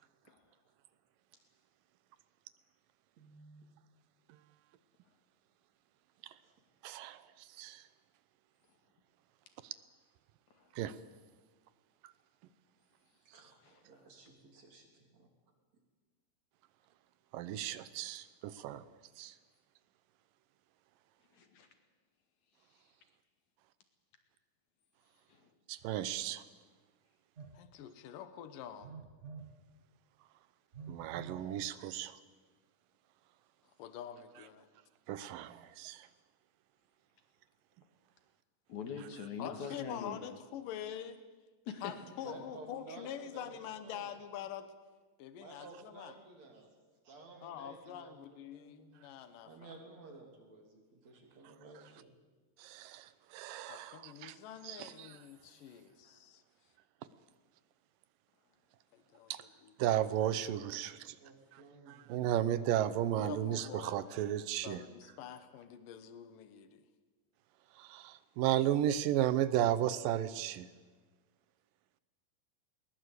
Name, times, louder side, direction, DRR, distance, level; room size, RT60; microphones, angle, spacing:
voice 1, 3.2-3.6 6.4-6.5 13.3-15.3 31.4-31.7 42.2-44.1 45.4-46.8 47.0-48.9 49.5-52.2 60.6-62.2, right 3 dB, 50° right, 2 dB, 4.4 m, -54 dB
voice 2, 6.8-7.8 10.8-10.9 17.3-18.8 19.2-19.3 25.7-26.4 30.9-32.2 35.1-36.1 52.6-54.4 54.6-55.2 59.3-59.4 59.8-60.9 62.1-64.8 67.8-70.7, right 11 dB, 80° right, 15 dB, 2.6 m, -34 dB
voice 3, 21.3-21.7 25.3-25.5 38.7-40.2 41.7-41.9, left 6 dB, 60° left, 5 dB, 3.3 m, -43 dB
Telephone, 27.4-27.6 28.8-29.5 30.7-31.5, right 5 dB, 35° right, 1.2 m, -48 dB
voice 4, 27.5-28.9 33.8-34.7 39.4-41.2 41.8-44.7 45.2-46.1 47.4-49.5 53.7-56.4 58.9-60.1 63.2-64.2 64.5-66.9, left 9 dB, 75° left, 10 dB, 2.8 m, -46 dB
21.5 x 20.0 x 8.3 m, 1.4 s
omnidirectional pair, 3.9 m